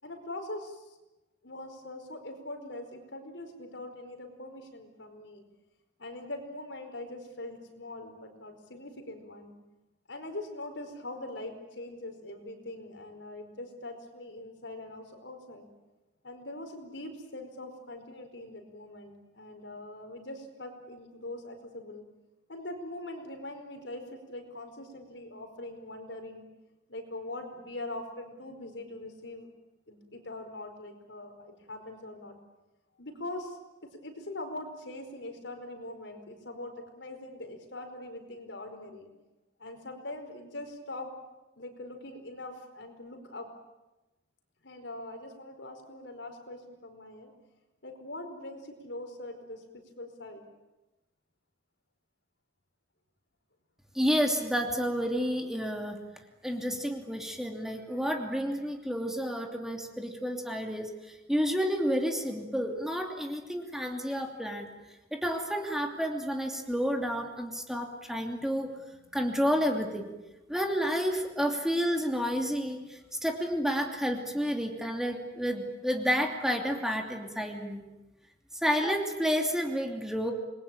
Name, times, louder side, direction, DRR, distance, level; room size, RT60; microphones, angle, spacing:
voice 1, 0.0-1.0 1.4-5.4 6.0-9.5 10.1-15.7 16.2-22.0 22.5-26.5 26.9-29.5 29.9-32.4 32.9-33.6 33.9-39.1 39.6-41.1 41.6-43.5 44.6-47.3 47.8-50.4, left 1 dB, 75° left, 5 dB, 4.8 m, -42 dB
voice 2, 53.9-56.0 56.4-60.9 61.3-64.7 65.1-70.1 70.5-77.8 78.6-80.3, equal, 5° right, 3 dB, 2.7 m, -30 dB
27.5 x 21.0 x 9.0 m, 1.0 s
head